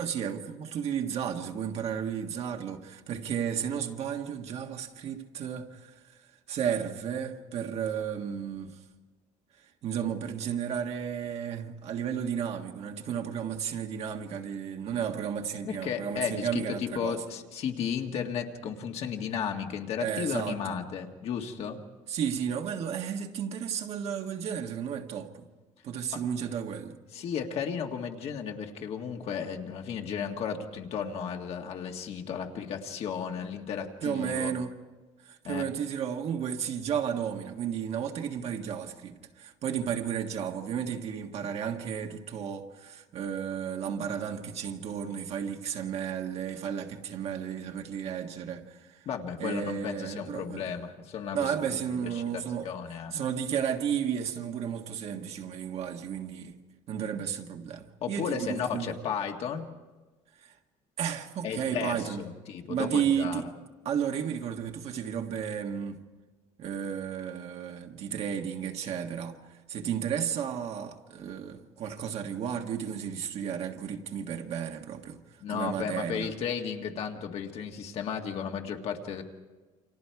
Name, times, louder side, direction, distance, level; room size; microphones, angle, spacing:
voice 1, 0.0-6.2 6.5-8.8 9.8-17.2 20.0-20.8 22.1-25.5 25.8-27.0 34.0-34.7 35.2-49.0 49.4-50.7 51.3-52.7 53.1-56.6 56.9-58.9 60.4-60.5 61.0-62.3 62.7-63.5 63.9-66.0 66.6-75.2 75.5-76.3, right 8 dB, 55° right, 1.6 m, -33 dB
voice 2, 15.7-21.8 26.1-26.2 27.1-34.5 35.4-35.7 49.1-53.2 58.0-59.7 61.4-63.5 75.4-79.2, left 7 dB, 50° left, 1.9 m, -34 dB
29.0 x 26.5 x 4.8 m
cardioid pair, 165°, 13 cm